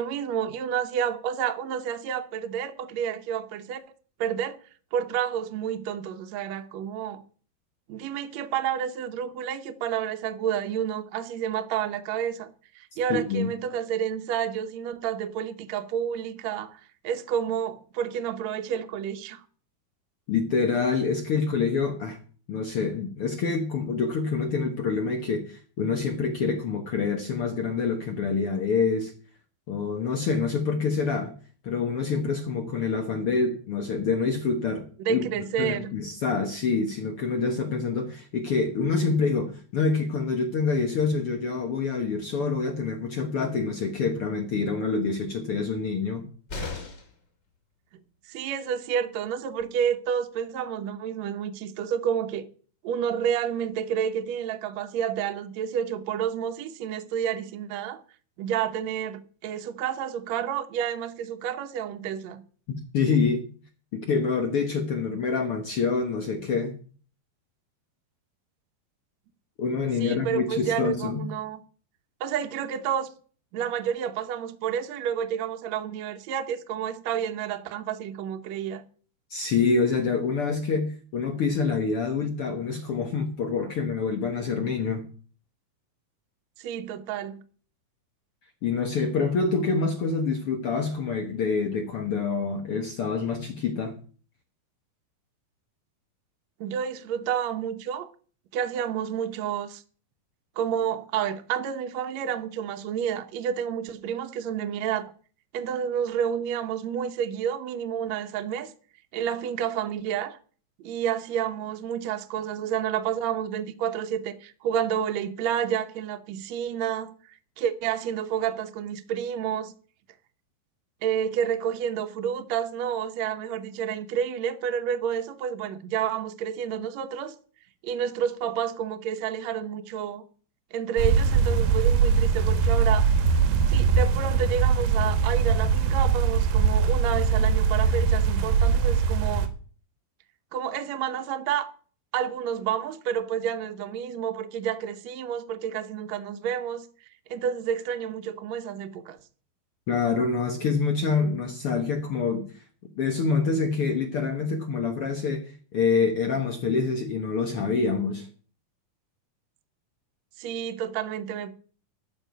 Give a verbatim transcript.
lo mismo y uno hacía, o sea, uno se hacía perder o creía que iba a perder, perder por trabajos muy tontos, o sea, era como, dime qué palabra es esdrújula y qué palabra es aguda y uno así se mataba la cabeza. Y ahora que me Sí. toca hacer ensayos y notas de política pública, es como, ¿por qué no aproveché el colegio? Literal, es que el colegio, ah, no sé, es que como, yo creo que uno tiene el problema de que uno siempre quiere como creerse más grande de lo que en realidad es, o no sé, no sé por qué será, pero uno siempre es como con el afán de, no sé, de no disfrutar De el momento en el crecer. que está, sí, sino que uno ya está pensando, y que uno siempre dijo, no, de que cuando yo tenga dieciocho yo ya voy a vivir solo, voy a tener mucha plata y no sé qué, pero mentira, uno a los dieciocho todavía es un niño. Sí, eso es cierto. No sé por qué todos pensamos lo mismo, es muy chistoso, como que uno realmente cree que tiene la capacidad de a los dieciocho por osmosis, sin estudiar y sin nada, ya tener eh, su casa, su carro y además que su carro sea un Tesla. Y, y que mejor dicho, tener mera mansión, no sé qué. Uno de niño Sí, era pero muy pues ya luego chistoso. uno, o sea, y creo que todos, la mayoría pasamos por eso y luego llegamos a la universidad y es como está bien, no era tan fácil como creía. Sí, o sea, ya una vez que uno pisa la vida adulta, uno es como, "Mm, por favor, que me vuelvan a ser niño". Sí, total. Y no sé, por ejemplo, ¿tú qué más cosas disfrutabas como de, de, de cuando estabas más chiquita? Yo disfrutaba mucho que hacíamos muchos, como, a ver, antes mi familia era mucho más unida y yo tengo muchos primos que son de mi edad. Entonces nos reuníamos muy seguido, mínimo una vez al mes, en la finca familiar y hacíamos muchas cosas. O sea, nos la pasábamos veinticuatro siete jugando vóley playa, que en la piscina, que haciendo fogatas con mis primos, eh, que recogiendo frutas, ¿no? O sea, mejor dicho, era increíble, pero luego de eso, pues bueno, ya vamos creciendo nosotros y nuestros papás como que se alejaron mucho entre ellos, entonces pues es muy triste porque ahora, si de pronto llegamos a, a ir a la finca, vamos como una vez al año para fechas importantes, es como, como es Semana Santa. Algunos vamos, pero pues ya no es lo mismo porque ya crecimos, porque casi nunca nos vemos, entonces extraño mucho como esas épocas. Claro, no, es que es mucha nostalgia como de esos momentos en que literalmente como la frase, eh, éramos felices y no lo sabíamos. Sí, totalmente.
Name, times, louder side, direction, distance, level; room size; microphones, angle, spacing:
voice 1, 0.0-3.8 4.2-4.6 4.9-7.2 7.9-12.5 12.7-19.4 35.0-35.9 48.3-52.4 52.8-58.0 58.4-62.4 70.0-71.6 72.2-73.1 73.5-78.8 86.6-87.4 96.6-98.1 98.5-99.8 100.6-105.1 105.5-108.7 109.1-110.4 110.8-117.1 117.6-119.7 121.0-127.4 127.8-130.2 130.7-133.1 133.7-139.5 140.5-141.7 142.1-146.9 147.3-149.2 160.4-161.5, right 9 dB, 70° right, 1.8 m, -30 dB
voice 2, 13.1-13.5 20.3-22.2 22.5-29.1 29.7-31.3 31.6-35.2 35.6-46.3 62.9-63.4 63.9-66.8 69.6-71.3 79.3-85.1 88.6-94.0 149.9-152.6 153.0-158.3, left 5 dB, 70° left, 1.3 m, -26 dB
sound 1, 46.5-47.2 49.2-49.3 49.6-49.7, left 3 dB, 30° left, 2.6 m, -36 dB
sound 2, 131.0-139.5, right 6 dB, 85° right, 3.2 m, -21 dB
13.0 x 5.4 x 9.3 m
omnidirectional pair, 4.3 m